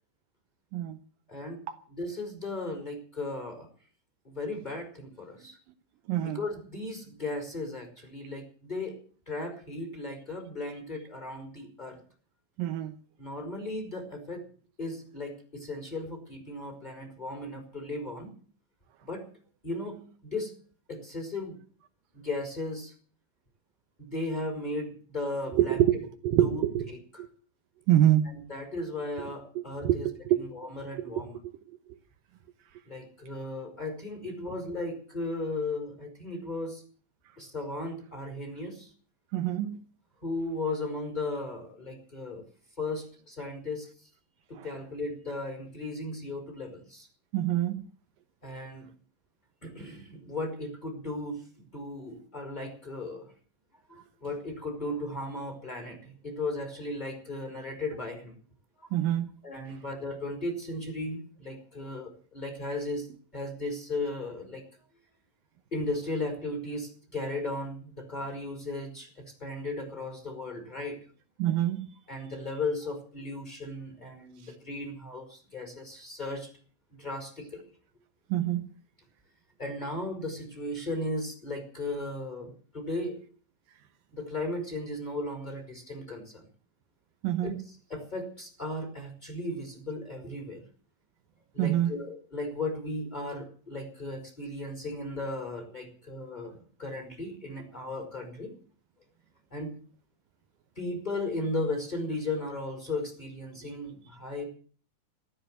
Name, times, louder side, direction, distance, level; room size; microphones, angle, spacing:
voice 1, 1.3-1.6 1.9-3.7 4.2-5.6 6.2-9.0 9.3-12.0 13.2-14.5 14.8-18.4 19.1-19.3 19.6-20.5 20.9-21.6 22.1-22.9 24.0-26.0 26.4-26.6 26.9-27.3 28.2-30.1 30.3-31.4 32.9-36.8 37.4-38.9 40.2-42.4 42.8-44.1 44.5-47.1 48.4-48.9 49.6-51.5 51.7-53.3 53.9-58.4 59.4-63.1 63.3-64.7 65.7-71.1 72.1-76.5 77.0-77.7 79.6-83.2 84.1-86.5 87.4-90.6 91.5-98.5 99.5-99.7 100.8-104.4, left 2 dB, 10° left, 4.9 m, -36 dB
voice 2, 6.1-6.5 12.6-13.0 25.5-26.9 27.2-27.3 27.9-28.2 29.6-30.4 31.0-31.2 34.5-34.6 39.3-39.8 44.6-44.7 47.3-47.9 58.9-59.3 71.4-71.9 78.3-78.7 87.2-87.6 91.6-91.9, right 12 dB, 75° right, 2.5 m, -26 dB
14.5 x 13.0 x 7.9 m
omnidirectional pair, 4.2 m